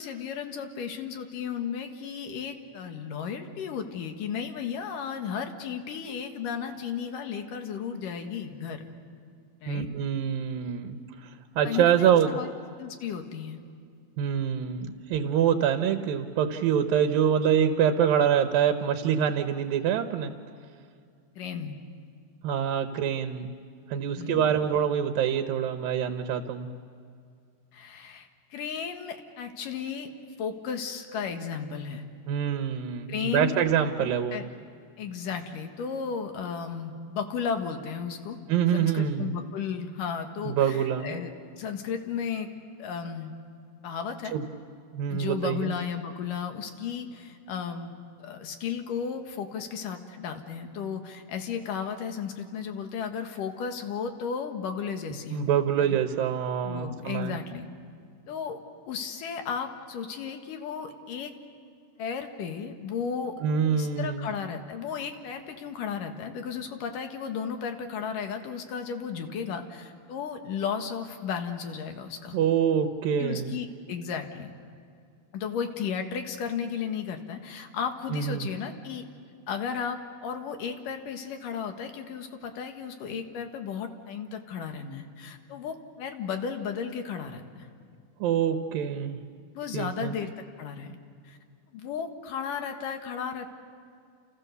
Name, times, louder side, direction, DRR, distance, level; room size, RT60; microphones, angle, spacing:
voice 1, 0.0-8.9 9.6-9.9 11.6-12.5 12.8-13.6 21.4-21.8 24.2-24.5 27.7-30.1 30.4-32.0 33.1-33.6 34.0-34.5 35.0-38.4 38.7-42.5 42.8-43.3 43.8-44.3 45.1-47.9 48.2-55.5 55.8-56.0 56.6-57.7 58.3-58.6 58.9-61.3 62.0-63.4 63.7-72.4 73.2-74.5 75.3-79.1 79.5-87.7 89.5-91.0 91.2-91.4 91.7-93.5, left 6 dB, 65° left, 5 dB, 3.0 m, -34 dB
voice 2, 9.7-11.3 11.6-12.3 14.2-20.3 22.4-23.6 23.9-26.7 32.3-34.4 38.5-39.4 40.4-41.2 44.3-44.5 44.9-45.7 55.3-57.4 63.4-64.3 72.3-73.6 78.1-78.5 88.2-89.2 89.7-90.2, right 8 dB, 75° right, 7 dB, 2.6 m, -25 dB
30.0 x 29.0 x 6.9 m, 2.2 s
omnidirectional pair, 4.4 m